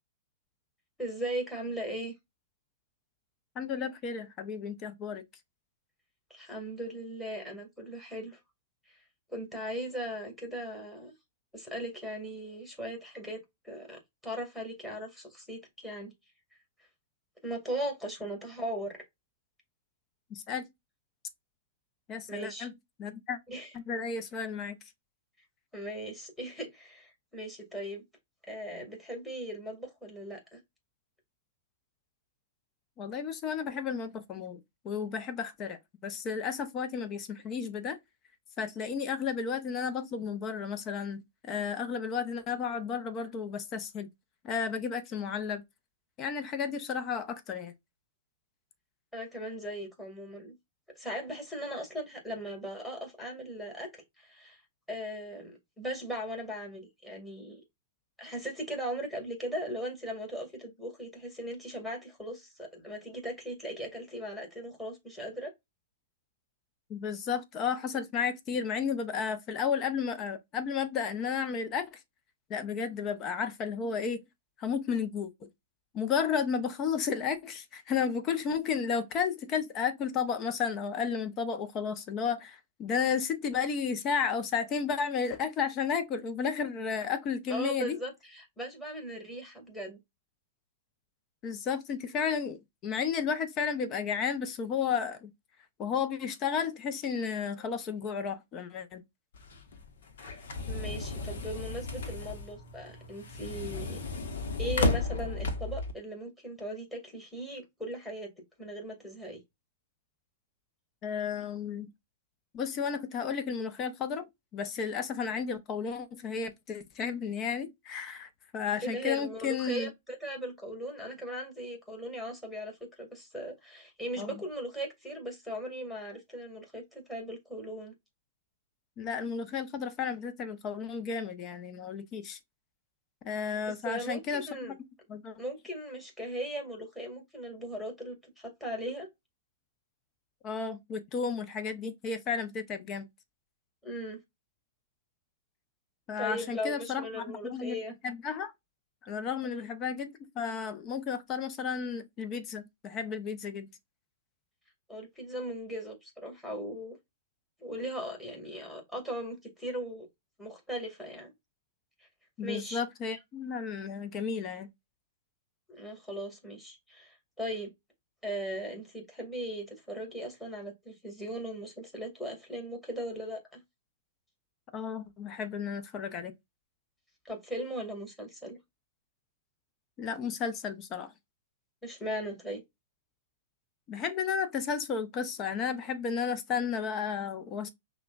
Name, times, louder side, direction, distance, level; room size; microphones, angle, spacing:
voice 1, 1.0-2.1 6.3-8.4 8.9-9.0 9.3-11.1 11.5-13.4 13.6-16.1 17.4-19.0 22.3-22.7 23.5-23.7 25.7-28.0 28.5-30.6 49.1-50.6 51.0-54.6 54.9-57.6 58.2-65.5 87.5-90.0 100.2-100.4 100.7-104.0 104.6-108.3 108.6-109.4 118.8-127.9 133.6-134.7 135.4-139.1 143.8-144.2 146.2-147.9 149.4-149.6 154.9-157.0 157.6-160.1 160.4-161.3 162.4-162.8 165.7-167.7 168.2-173.6 177.2-178.6 181.8-182.6, equal, 5° left, 2.0 m, -38 dB
voice 2, 3.6-5.2 20.3-20.7 22.1-22.7 23.0-23.4 23.9-24.8 33.0-34.6 34.8-38.0 38.6-44.1 44.4-45.6 46.2-47.7 66.9-72.0 72.5-74.2 74.6-75.5 75.9-88.0 91.4-95.3 95.8-99.0 111.0-111.9 112.5-114.3 114.5-119.9 124.2-124.3 129.0-132.4 133.2-134.7 135.1-135.4 140.4-143.1 146.1-147.8 148.0-148.5 149.0-153.7 162.4-164.7 174.7-176.3 180.0-181.1 183.9-187.7, left 6 dB, 35° left, 0.7 m, -33 dB
sound 1, 99.3-105.9, left 2 dB, 65° left, 1.0 m, -34 dB
5.8 x 2.3 x 2.4 m
hypercardioid pair, 110°, 0 cm